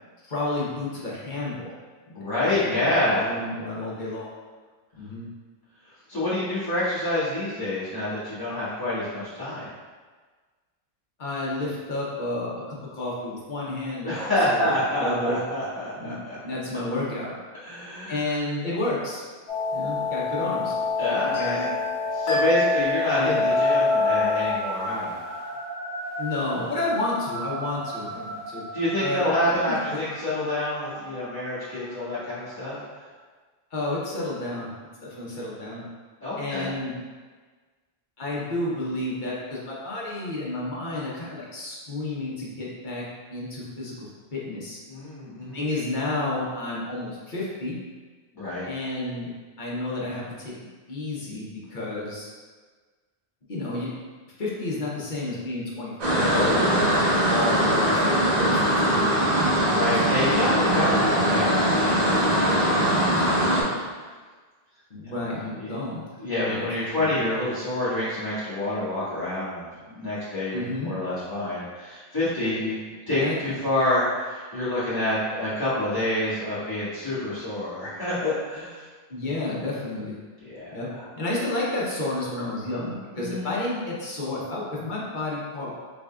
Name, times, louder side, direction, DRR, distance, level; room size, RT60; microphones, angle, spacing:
voice 1, 0.2-1.7 2.4-4.3 4.9-5.3 11.2-14.1 14.4-15.4 16.0-16.2 16.4-17.4 18.1-19.2 19.7-20.7 21.3-21.6 23.2-23.5 26.2-28.6 29.0-30.0 33.7-35.8 36.4-36.9 38.2-44.8 45.3-47.8 48.6-49.3 49.6-50.6 50.9-52.3 53.5-53.9 54.4-59.1 59.9-60.3 64.9-66.0 66.4-67.1 70.5-70.9 73.2-73.5 79.1-80.1 80.7-80.9 81.2-85.7, left 2 dB, 55° left, -5 dB, 0.9 m, -31 dB
voice 2, 2.1-3.4 6.1-9.7 14.0-16.4 17.6-18.2 21.0-21.7 22.1-25.2 28.7-32.8 36.2-36.7 44.9-45.6 48.3-48.7 56.3-57.0 59.6-63.8 65.1-65.7 66.2-72.8 73.1-78.8 80.4-81.0 83.1-83.5, left 1 dB, 20° left, -12 dB, 1.6 m, -28 dB
sound 1, 19.5-24.5, left 3 dB, 75° left, 0.9 m, -25 dB
sound 2, 23.5-33.0, right 1 dB, 85° right, 0.9 m, -36 dB
sound 3, 56.0-63.6, equal, 45° right, 0.8 m, -21 dB
3.8 x 3.5 x 2.3 m, 1.4 s
omnidirectional pair, 1.0 m